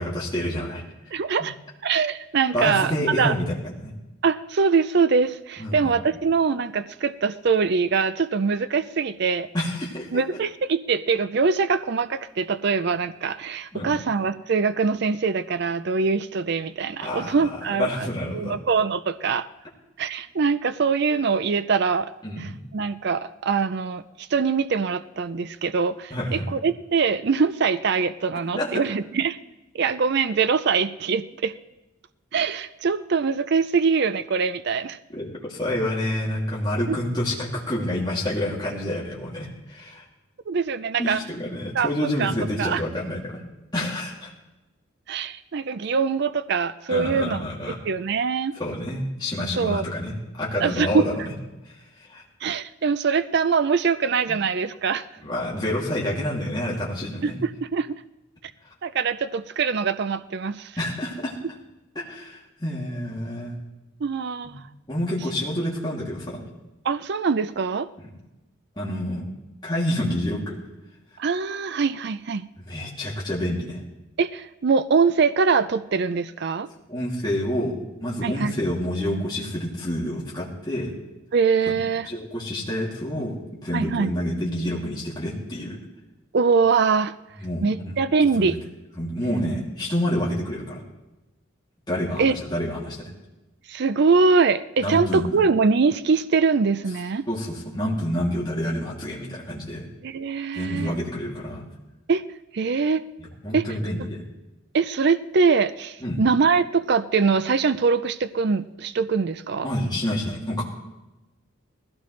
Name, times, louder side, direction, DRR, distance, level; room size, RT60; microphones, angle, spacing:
voice 1, 0.0-1.1 2.5-3.4 3.8-3.9 5.6-5.9 9.5-10.1 13.7-13.9 17.0-18.5 22.2-22.6 26.1-26.5 28.5-28.7 35.1-40.0 41.0-43.4 43.7-44.3 46.9-47.8 48.6-51.3 51.7-52.2 54.3-54.4 55.2-57.4 60.8-61.4 61.9-63.5 64.4-64.6 64.9-66.4 68.8-69.2 69.6-70.6 72.7-73.8 76.9-80.9 82.0-83.4 83.6-85.8 87.4-87.6 88.4-88.5 89.0-90.8 91.9-93.0 94.8-95.2 97.3-99.9 100.5-101.6 103.4-104.2 106.0-106.2 109.6-110.6, left 1 dB, 20° left, -5 dB, 2.6 m, -28 dB
voice 2, 1.1-1.5 1.8-3.3 4.2-9.5 10.1-18.1 18.3-19.5 20.0-22.1 22.4-29.4 29.7-31.5 32.3-35.0 36.9-37.0 40.5-41.2 41.7-41.9 42.2-42.3 42.6-42.8 45.1-47.4 47.8-48.5 49.5-49.8 50.6-51.0 52.4-55.0 57.2-57.9 58.8-60.7 64.0-64.6 66.8-67.9 71.2-72.5 74.2-76.7 78.2-78.5 81.3-82.1 83.7-84.1 86.3-87.1 87.6-88.6 92.2-92.3 93.7-97.2 100.0-100.9 102.1-102.2 102.5-103.0 103.5-103.7 104.7-109.7, right 5 dB, 55° right, 12 dB, 0.5 m, -23 dB
20.0 x 15.5 x 3.2 m, 1.0 s
head